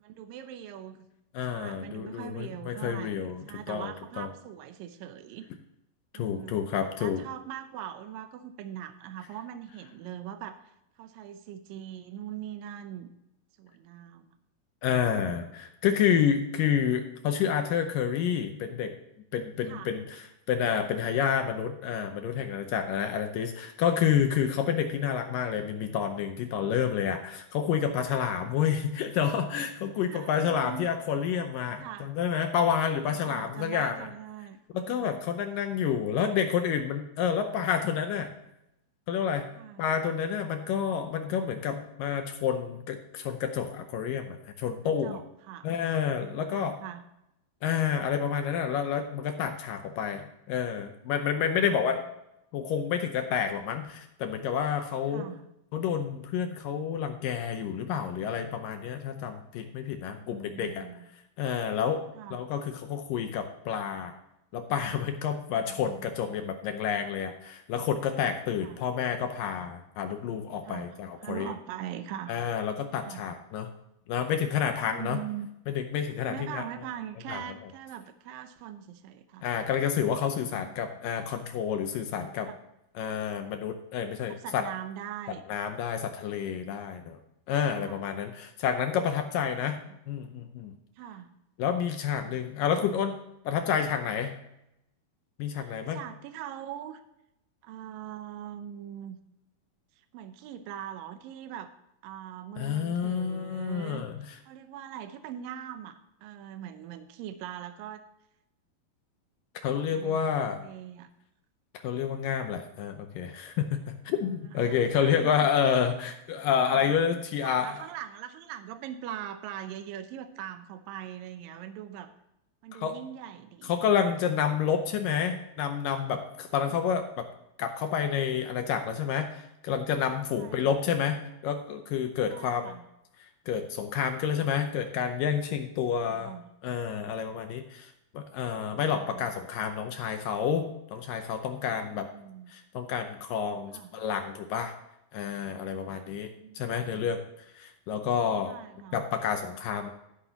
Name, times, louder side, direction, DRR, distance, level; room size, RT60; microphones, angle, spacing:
voice 1, 0.0-1.1 1.4-5.5 6.1-10.7 11.0-13.1 13.6-14.4 15.1-15.4 19.7-19.9 27.8-27.9 30.0-30.9 31.8-32.1 33.0-34.6 34.8-35.2 39.6-39.8 44.7-45.7 46.5-47.0 51.4-52.0 55.1-55.5 60.1-61.1 62.2-62.4 65.6-66.1 68.6-68.8 70.6-72.4 73.0-73.3 74.8-75.5 76.3-79.5 80.4-80.9 82.5-82.6 84.3-85.4 87.8-88.1 91.0-91.4 92.2-92.4 92.8-93.0 95.5-97.0 97.6-99.2 100.1-101.7 102.0-104.1 104.5-108.1 109.7-110.2 110.5-111.1 114.1-115.5 116.6-116.9 117.4-122.2 122.6-123.9 126.6-126.9 130.3-130.8 132.3-132.9 135.9-136.5 138.7-139.4 141.8-142.5 143.7-143.9 146.3-147.2 148.5-149.1, right 10 dB, 75° right, 9 dB, 2.2 m, -42 dB
voice 2, 1.3-4.3 6.1-7.2 14.8-18.9 19.3-34.1 34.7-38.3 39.1-39.5 39.8-45.2 45.6-46.8 47.6-52.0 52.5-55.3 55.7-60.9 61.4-62.1 62.3-64.1 64.5-71.5 72.3-73.7 74.1-75.2 75.7-76.6 77.3-77.4 79.4-82.5 83.0-84.7 85.5-87.2 87.5-89.8 90.1-90.7 91.6-93.2 93.5-94.4 95.4-96.0 102.6-104.4 109.6-110.7 111.8-117.8 122.7-123.0 123.7-127.3 127.6-132.7 133.5-136.3 136.6-142.1 142.5-144.7 145.1-147.2 147.5-148.5 148.9-149.9, left 8 dB, 75° left, 7 dB, 2.2 m, -29 dB
12.0 x 11.0 x 2.9 m, 0.83 s
omnidirectional pair, 4.4 m